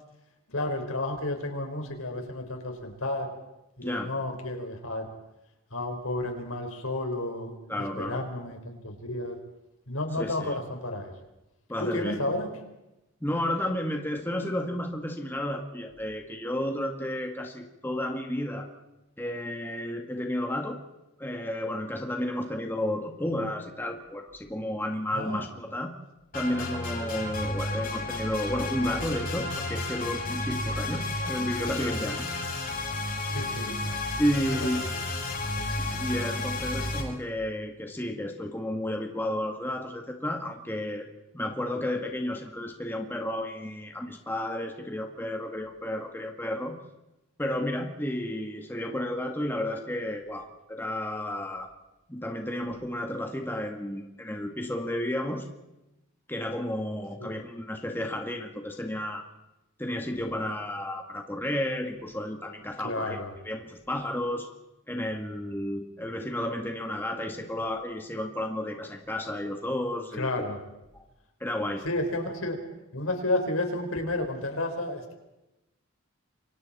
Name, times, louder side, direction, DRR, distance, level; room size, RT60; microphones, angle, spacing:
voice 1, 0.5-3.3 3.8-5.1 5.7-7.5 8.0-9.4 9.9-11.1 11.8-12.5 25.1-25.4 33.3-33.8 57.2-57.3 62.8-63.3 70.2-70.6 71.8-72.6 72.9-75.1, left 2 dB, 85° left, 4 dB, 4.4 m, -31 dB
voice 2, 3.8-4.1 7.7-8.2 10.1-10.6 11.7-12.2 13.2-18.7 19.2-20.8 21.2-25.9 26.3-32.4 34.2-35.0 35.8-41.1 41.3-46.8 47.4-51.7 52.1-55.5 56.3-59.3 59.8-63.2 63.4-64.5 64.9-70.5 70.9-71.0 71.4-71.9, left 1 dB, 10° left, 3 dB, 1.9 m, -32 dB
sound 1, 26.3-37.0, left 2 dB, 40° left, 6.5 m, -32 dB
28.5 x 24.5 x 4.3 m, 0.93 s
head